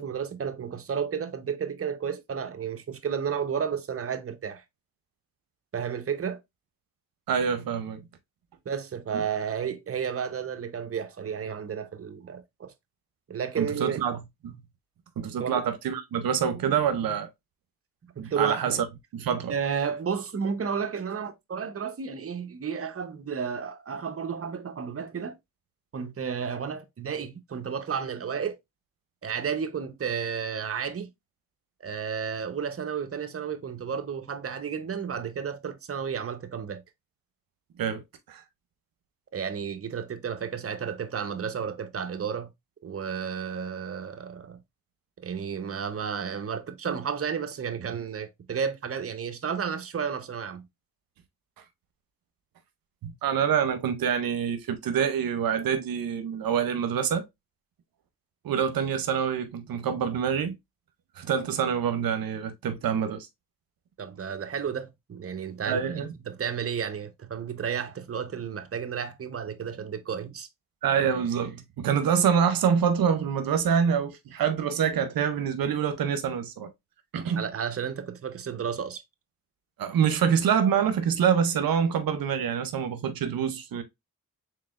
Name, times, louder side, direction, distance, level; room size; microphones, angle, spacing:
voice 1, 0.0-4.6 5.7-6.4 8.7-12.7 13.3-14.0 15.4-15.6 18.2-18.8 19.5-25.4 25.9-28.6 29.2-31.1 31.8-36.8 39.3-42.5 42.8-44.6 45.2-50.6 64.0-65.8 66.3-70.5 77.4-79.0, right 7 dB, 40° right, 0.8 m, -32 dB
voice 2, 7.3-8.0 13.6-14.2 14.4-14.6 15.2-17.3 18.2-18.8 19.1-19.5 37.8-38.0 38.3-38.4 53.0-57.2 58.4-60.5 61.2-63.3 65.7-66.1 70.8-76.7 77.1-77.4 79.8-83.8, right 7 dB, 85° right, 0.7 m, -26 dB
4.7 x 3.8 x 2.4 m
cardioid pair, 55°, 34 cm